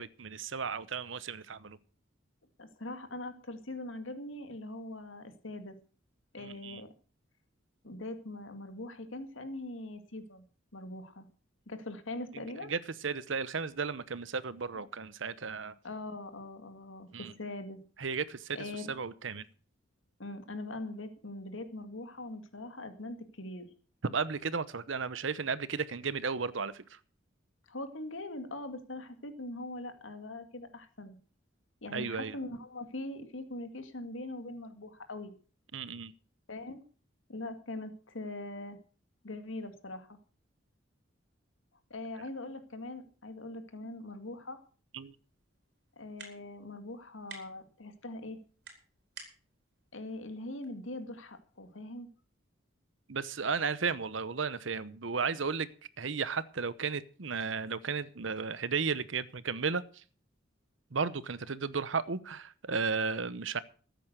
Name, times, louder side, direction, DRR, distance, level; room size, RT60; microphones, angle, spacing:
voice 1, 0.0-1.8 6.4-6.8 12.3-12.4 12.7-15.7 17.1-17.3 18.0-18.6 18.9-19.5 24.1-26.8 31.9-32.4 35.7-36.1 44.9-45.1 53.1-55.7 56.0-59.8 60.9-63.6, right 5 dB, 75° right, 16 dB, 0.9 m, -34 dB
voice 2, 2.6-5.8 6.3-6.9 7.8-10.5 10.7-11.3 11.7-12.7 15.8-17.8 18.5-18.9 20.2-23.7 27.7-31.2 31.8-35.4 36.5-36.8 37.3-38.8 39.2-40.2 41.9-44.6 46.0-48.4 49.9-52.1, left 2 dB, 85° left, 8 dB, 2.1 m, -42 dB
sound 1, 45.0-51.7, right 5 dB, 55° right, 4.3 m, -55 dB
14.0 x 9.2 x 6.7 m, 0.41 s
head